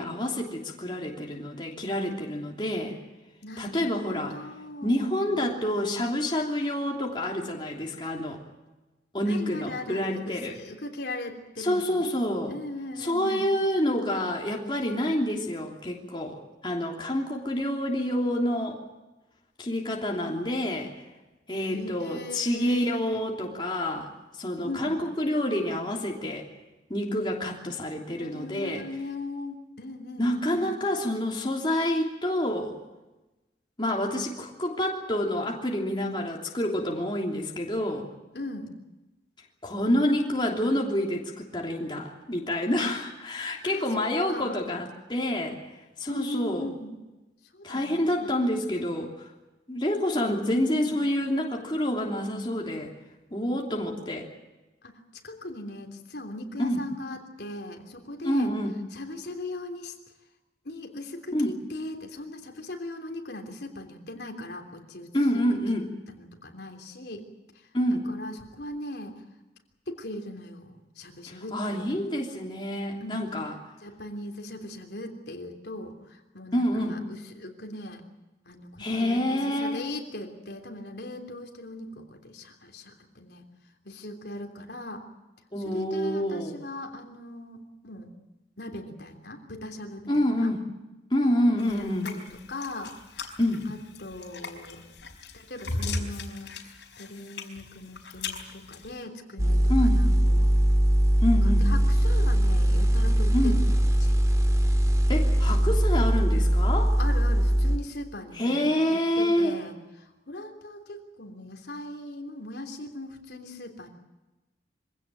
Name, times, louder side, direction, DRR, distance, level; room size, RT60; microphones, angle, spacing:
voice 1, 0.0-3.0 3.6-4.4 4.8-8.4 9.1-10.5 11.6-12.5 13.0-18.8 19.6-20.9 21.5-24.1 24.4-26.4 26.9-28.8 30.2-32.7 33.8-38.0 39.6-45.6 46.0-46.6 47.6-49.1 49.7-52.9 53.3-54.3 56.6-56.8 58.2-58.7 61.3-61.5 65.1-65.9 67.7-68.1 71.5-73.5 76.5-77.0 78.8-79.8 85.5-86.5 90.1-90.6 91.1-92.1 93.4-93.7 99.7-100.1 101.2-101.7 103.3-103.6 105.1-106.9 108.4-109.5, left 1 dB, 25° left, 0 dB, 3.1 m, -27 dB
voice 2, 3.4-5.4 9.3-12.1 12.5-13.5 21.6-23.2 24.6-25.1 28.1-30.8 38.3-38.7 43.6-44.6 46.1-47.0 47.5-48.3 50.6-51.2 54.8-58.5 58.9-59.9 60.6-65.4 66.1-67.3 67.5-69.2 69.9-72.0 73.0-73.2 73.8-78.0 78.4-85.1 85.6-88.1 88.6-90.5 91.6-93.4 93.6-94.8 95.3-100.5 101.4-103.7 104.0-104.2 107.0-113.9, left 1 dB, 70° left, 3 dB, 3.3 m, -40 dB
sound 1, 91.6-99.0, left 3 dB, 85° left, 4.6 m, -38 dB
sound 2, 99.4-107.8, equal, 20° right, 2.8 m, -21 dB
24.5 x 17.0 x 9.1 m, 1.1 s
head